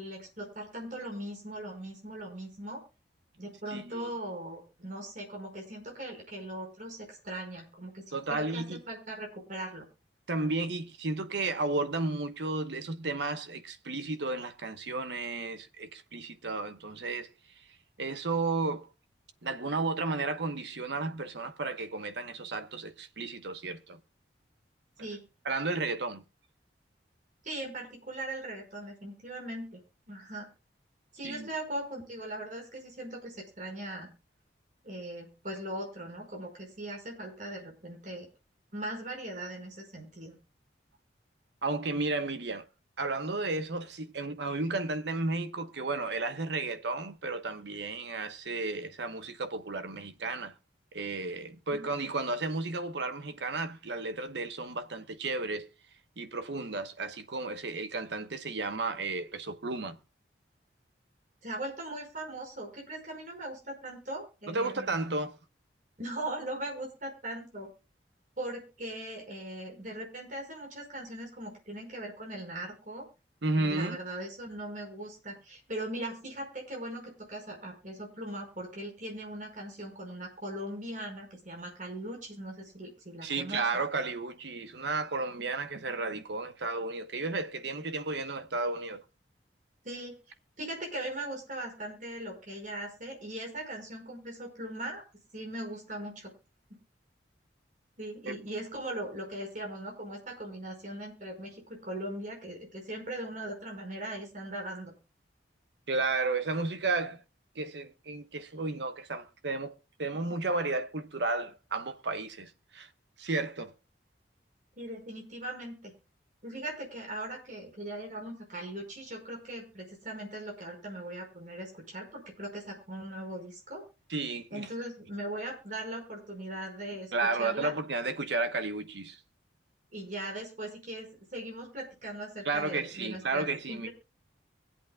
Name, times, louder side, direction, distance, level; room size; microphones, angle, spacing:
voice 1, 0.0-2.8 3.4-9.9 25.0-25.2 27.4-29.8 30.1-30.5 31.1-34.1 34.8-38.3 38.7-40.4 51.7-51.9 61.4-65.0 66.0-67.7 68.4-73.1 73.6-83.7 89.8-90.2 90.6-95.0 95.3-96.3 98.0-104.9 114.8-115.9 116.4-123.8 124.5-127.1 127.4-127.7 129.9-133.9, right 1 dB, 45° right, 5.1 m, -40 dB
voice 2, 3.7-4.1 8.1-8.8 10.3-17.3 18.0-18.9 19.4-24.0 25.4-26.2 31.2-31.5 41.6-42.7 43.0-50.5 50.9-55.7 56.2-60.0 64.5-65.4 73.4-74.0 83.2-89.0 98.3-98.4 105.9-107.2 107.6-109.7 110.0-112.9 113.2-113.7 124.1-124.7 127.1-129.2 132.4-133.9, right 3 dB, 70° right, 1.0 m, -33 dB
24.0 x 8.3 x 2.2 m
head